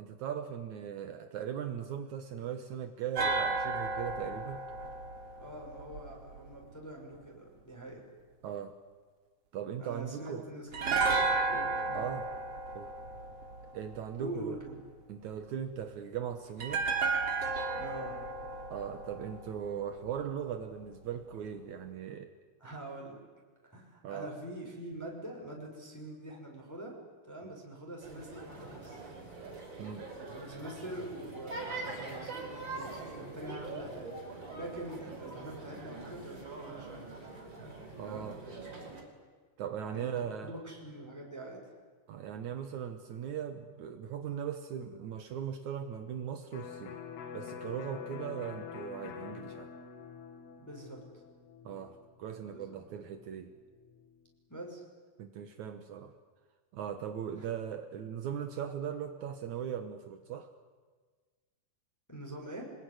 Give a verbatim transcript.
انت تعرف ان تقريبا النظام بتاع الثانوية السنة الجاية بقى شبه كده تقريبا. اه، ما هو هم ابتدوا يعملوا كده، دي حقيقة. اه. طب انتوا انا سمعت عندكم. الناس كتير. اه. انتوا قول قول. عندكم. انت قلت لي انت في الجامعة الصينية. اه، اه. طب انتوا حوار اللغة ده بالنسبة لكم ايه يعني؟ هقول لك. انا اه. في في ماده ماده الصيني دي احنا بناخدها تمام، بس بناخدها سمستر واحد بس. مم. بناخدها سمستر وبنخلصها والتاني هناخدها تاني، لكن الامتحانات بتاعتنا بتختلف عننا شويه. تمام. اه. طب يعني فانت ما انا دوبكش من الحاجات دي عادي. آه، يعني هي مثلا الصينية ب- بحكم إنها بس مشروع مشترك ما بين مصر والصين، بس كلغة وكده انتوا عادي انجلش عادي. بالظبط. اه، كويس انك وضحت لي بالظبط. الحتة دي. بس كنت مش فاهم بصراحة. اه. طب و- ده النظام اللي انت شرحته ده اللي هو بتاع ثانوية المفروض صح؟ النظام ايه؟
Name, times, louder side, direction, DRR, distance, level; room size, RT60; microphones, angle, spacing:
voice 1, 0.0-4.6 8.4-8.8 9.5-10.4 11.9-12.3 12.7-12.9 13.7-14.6 15.1-16.9 18.7-22.3 24.0-24.3 29.8-30.1 38.0-38.4 39.6-40.5 42.1-47.0 47.3-49.7 51.6-53.5 55.2-56.1 56.7-60.5, right 8 dB, 85° right, 7 dB, 1.6 m, -39 dB
sound 1, 3.1-6.3 10.7-13.9 16.6-19.8 20.1-20.2, right 3 dB, 40° right, 2.8 m, -33 dB
voice 2, 5.4-8.0 9.8-12.0 14.2-14.8 17.8-18.2 22.6-23.2 23.7-27.0 27.2-29.0 30.2-32.3 32.7-34.1 34.5-37.1 38.0-38.3 39.9-40.1 40.4-41.6 50.6-51.0 52.5-52.8 54.5-54.8 57.3-57.4 62.1-62.7, right 1 dB, 5° left, -1 dB, 5.1 m, -44 dB
sound 2, 28.0-39.0, right 3 dB, 25° right, 5.9 m, -43 dB
Electric guitar, 46.5-54.2, left 7 dB, 65° left, 3.7 m, -47 dB
25.5 x 21.0 x 9.8 m, 1.5 s
omnidirectional pair, 5.3 m